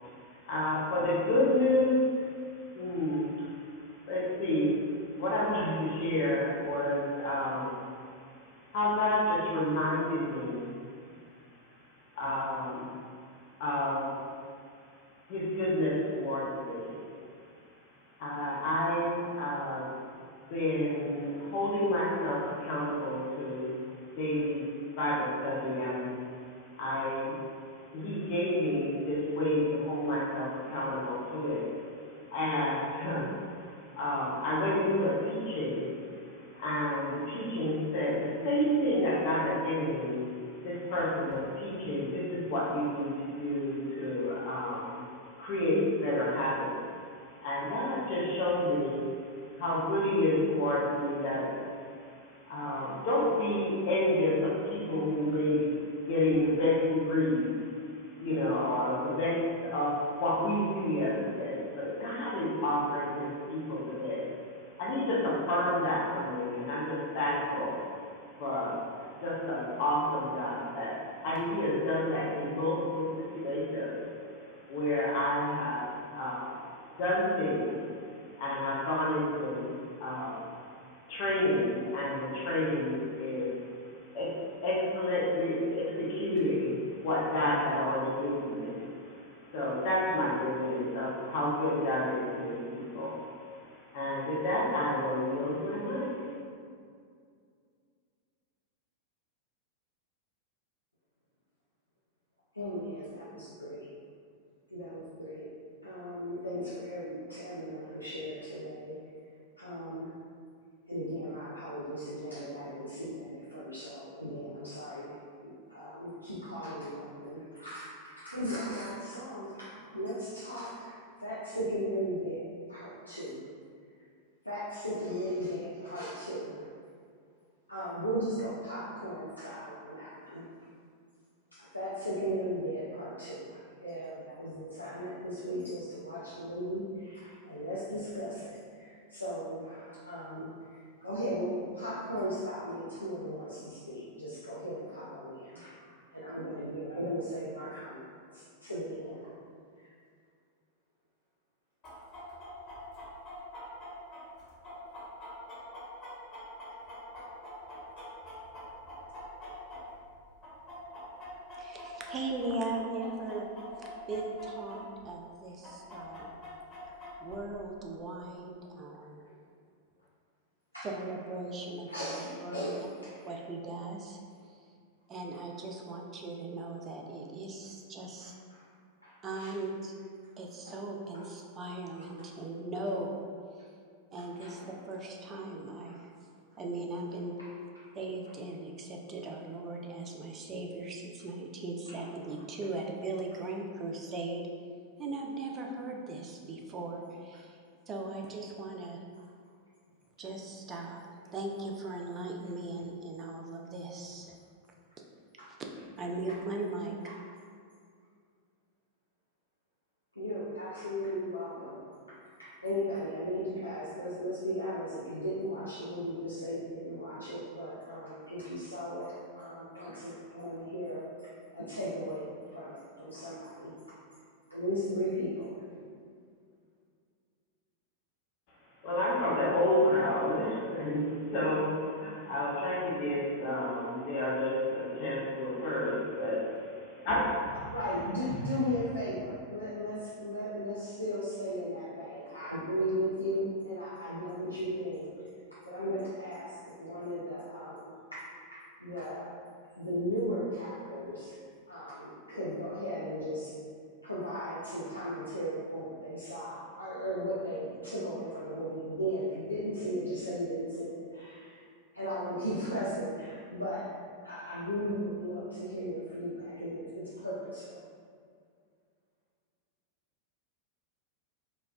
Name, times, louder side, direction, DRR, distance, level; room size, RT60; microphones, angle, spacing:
voice 1, 0.0-10.8 12.1-13.0 13.6-14.1 15.3-17.0 18.2-20.0 20.4-96.4 228.8-237.6 238.3-238.4, left 1 dB, 45° left, -5 dB, 0.8 m, -30 dB
voice 2, 102.5-103.9 104.7-105.5 105.8-108.9 109.6-110.1 110.9-123.4 124.4-126.7 127.7-130.4 131.5-149.4 149.8-149.9 170.7-170.9 171.9-173.2 178.2-178.7 179.0-179.5 180.6-180.8 184.4-184.8 185.9-186.0 187.4-187.5 187.8-187.9 205.4-205.5 207.1-207.2 210.1-224.0 224.5-225.6 237.5-245.1 245.5-248.3 248.5-249.3 249.8-251.4 251.7-253.5 254.0-261.6 261.9-264.0 264.2-267.8, equal, 85° left, -8 dB, 0.4 m, -37 dB
Chicken rooster, 151.8-160.1 160.4-164.8 165.0-165.1 165.6-167.3, left 1 dB, 25° left, 1.2 m, -45 dB
voice 3, 161.6-163.5 163.7-166.4 167.2-169.4 170.8-172.1 172.4-172.7 173.2-174.2 174.5-174.6 175.1-178.3 179.2-179.9 180.4-183.2 183.6-183.7 184.1-186.1 186.6-187.4 187.9-194.5 195.0-197.6 197.9-199.0 200.2-204.4 206.0-207.0, right 2 dB, 25° right, 1 dB, 0.4 m, -39 dB
4.0 x 2.2 x 2.3 m, 2.2 s
figure-of-eight pair, 90°, 0 cm